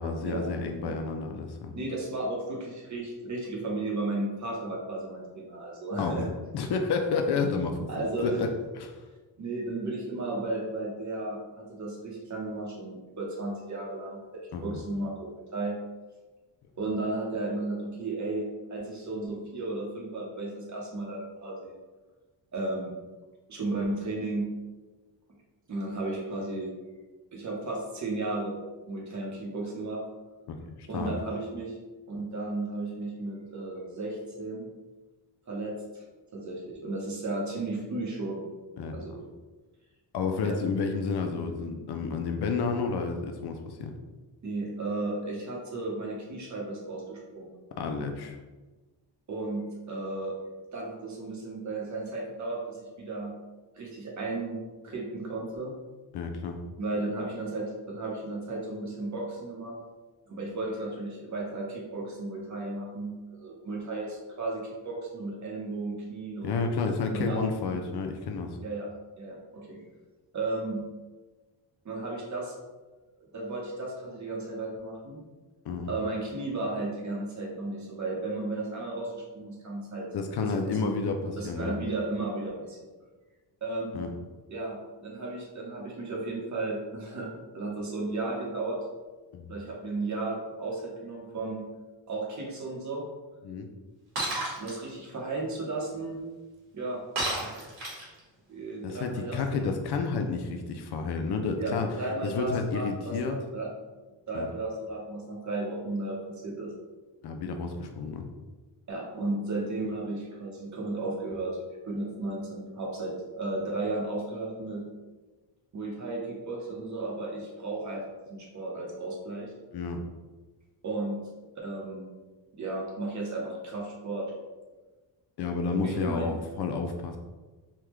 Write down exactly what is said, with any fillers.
War sehr, sehr eng beieinander alles. Ja. Nee, das war auch wirklich richt richtige Familie, weil mein Vater war quasi mein Trainer. Also, oh. Dann macht das. Also, nee, dann bin ich immer, weil, weil der hatte das richtig lange gemacht, schon über zwanzig Jahre lang, der Kickboxen gemacht und Muay Thai. Und dann hat er immer gesagt, okay, ey, als ich so und so vier oder fünf war, war ich das erste Mal dann quasi ähm, schon beim Training. Und dann habe ich quasi, ich habe fast zehn Jahre Muay Thai und Kickboxen gemacht. Okay, und dann habe ich mich, und dann habe ich mich mit äh, sechzehn verletzt, tatsächlich. Und das ist ja ziemlich früh schon. Ja. Also, aber vielleicht in welchem Sinne, also ähm, an den Bändern oder ist irgendwas passiert? Nee, äh, ich hatte, meine Kniescheibe ist rausgesprungen. Ah, läppisch. Und äh, dann hat es so ein bisschen seine Zeit gedauert, bis ich wieder richtig eintreten konnte. Ja, klar. Weil dann habe ich in der Zeit, dann habe ich in der Zeit so ein bisschen Boxen gemacht. Aber ich wollte natürlich weiter Kickboxen, Muay Thai machen. Also Muay Thai ist quasi Kickboxen mit Ellenbogen, Knien. Und ja, klar, ist halt K eins Fight, ne? Ich kenne das. Ja, ja, ja, okay. Ähm, dann habe ich das, dann wollte ich das quasi die ganze Zeit weitermachen. Mhm. Aber mein Knie war halt die ganze Zeit noch nicht so weit. Wenn man, wenn das einmal rausgesprungen ist, kann es halt. Das kann halt immer wieder passieren. Das kann halt wieder, immer wieder passieren. Ähm, mhm. Ja, dann habe ich, dann habe ich mich auf jeden Fall, dann hat das so ein Jahr gedauert. Ich habe mir ein Jahr Auszeit genommen von auch Kicks und so. Mhm. Um das richtig verheilen zu lassen, ja. Das ist halt die Kacke, das kann halt nicht richtig verheilen. Ne? Das, ja, klar, das wird halt irritiert. Da darfst du raten, was nach drei Wochen da passiert ist. Ja, wieder rausgesprungen. Ne? Ja, und seitdem habe ich quasi komplett aufgehört. Ich bin jetzt neunzehn, habe seit äh, drei Jahren aufgehört mit Muay Thai, Kickboxen und so, aber ich brauche einfach diesen Sport als Ausgleich. Ja. Und ähm, ja, mache jetzt einfach Kraftsport. Ja, aber da muss ich ja auch voll aufpassen.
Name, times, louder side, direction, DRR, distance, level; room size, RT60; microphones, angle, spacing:
voice 1, 0.0-1.7 6.0-6.3 6.5-8.5 8.7-9.0 14.5-14.8 30.5-31.1 38.8-39.0 40.1-43.9 47.8-48.4 56.1-56.6 66.4-68.6 75.6-75.9 80.1-81.8 83.9-84.1 89.3-89.5 93.4-93.7 98.8-101.9 102.2-103.4 104.3-104.5 107.2-108.2 119.7-120.0 125.4-127.2, left 4 dB, 65° left, 4 dB, 0.5 m, -30 dB
voice 2, 1.7-6.3 7.9-8.4 9.4-14.2 14.6-15.8 16.8-21.7 22.5-22.9 23.5-24.6 25.7-26.7 27.3-28.6 28.9-30.0 30.9-31.7 32.1-34.7 35.5-36.0 36.3-38.4 38.9-39.2 40.4-40.6 44.4-47.5 49.3-50.3 50.7-53.3 53.8-55.7 56.8-59.8 60.3-66.5 67.1-67.8 68.6-69.8 70.3-70.8 71.8-72.5 73.3-75.2 75.9-80.1 80.4-80.9 81.4-82.8 83.6-84.0 84.5-88.8 89.5-91.6 92.1-93.0 94.6-96.2 96.7-97.0 97.4-97.7 98.5-99.6 101.6-103.7 104.3-106.7 108.9-111.6 111.8-114.8 115.7-119.5 120.8-121.3 121.6-122.1 122.5-124.3 125.7-126.3, right 2 dB, 40° right, -2 dB, 0.8 m, -34 dB
Shatter, 94.2-94.7 97.2-98.2, right 1 dB, 85° right, 1.4 m, -31 dB
3.5 x 2.3 x 3.0 m, 1.3 s
wide cardioid pair, 135°, 44 cm